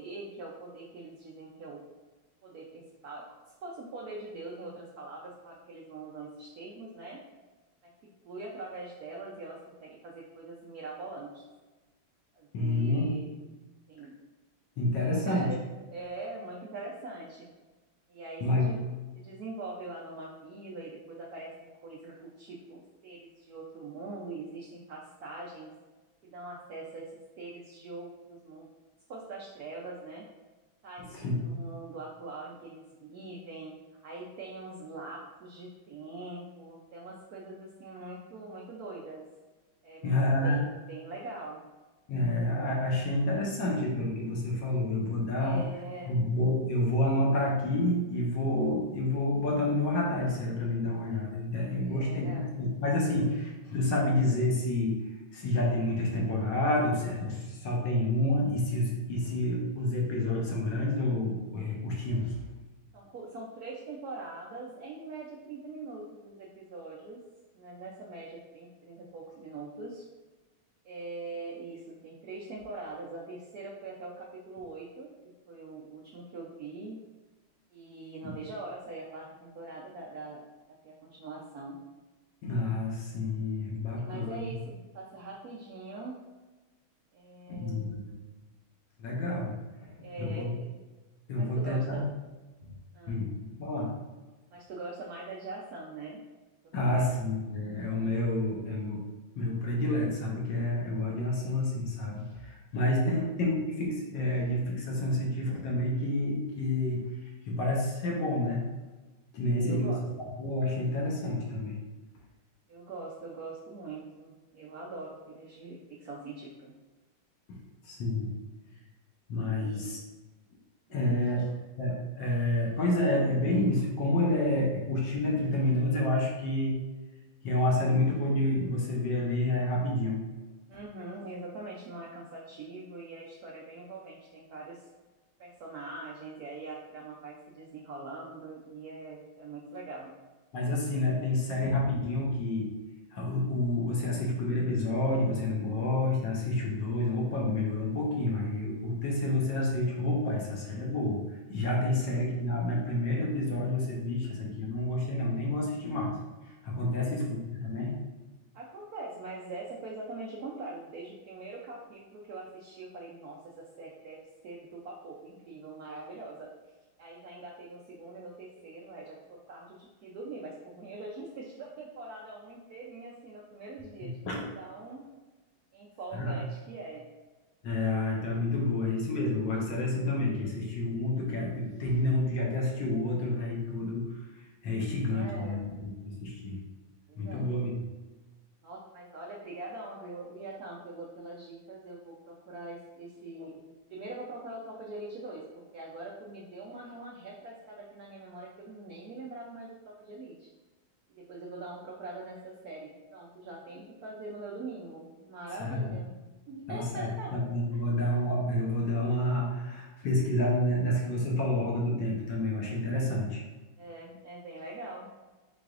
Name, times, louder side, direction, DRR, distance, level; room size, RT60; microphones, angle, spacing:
voice 1, 0.0-1.8 2.4-3.3 3.6-7.2 7.8-11.4 12.3-13.4 13.9-14.2 15.2-15.6 15.9-17.5 18.1-18.8 19.1-25.7 26.2-27.1 27.4-28.7 29.1-30.3 30.8-33.7 34.0-39.2 39.8-41.6 45.4-46.2 51.8-52.5 62.9-67.2 67.5-70.0 70.8-75.1 75.5-77.0 77.7-80.5 80.8-81.8 83.9-86.2 87.1-88.0 90.0-90.7 91.4-92.0 92.9-93.2 94.5-96.2 96.9-97.1 102.8-103.3 109.6-110.0 112.7-116.8 119.5-119.9 120.9-121.2 130.7-134.9 135.4-140.1 151.9-152.2 156.9-157.1 158.5-166.5 167.0-174.2 174.6-175.1 175.7-177.1 184.8-185.7 187.1-187.5 188.6-200.5 201.1-206.1 206.5-207.3 207.9-208.0 213.8-215.1, right 3 dB, 85° right, -3 dB, 0.8 m, -43 dB
voice 2, 12.5-13.2 14.8-15.5 18.4-18.6 31.0-31.6 40.0-40.6 42.1-45.7 46.1-55.0 55.3-62.4 78.2-78.3 82.4-84.5 87.5-88.1 89.0-89.5 89.8-90.5 91.3-92.1 92.6-92.7 93.1-93.9 96.7-99.0 99.3-108.6 109.3-111.8 117.6-118.3 119.3-120.0 120.9-121.4 121.8-126.8 127.4-130.2 140.5-142.7 143.1-156.1 156.6-158.0 174.2-174.4 176.1-176.4 177.6-184.2 184.6-186.6 187.2-187.7 205.6-206.0 206.7-213.4, left 1 dB, 65° left, -2 dB, 1.4 m, -29 dB
4.9 x 4.1 x 2.4 m, 1.2 s
omnidirectional pair, 2.3 m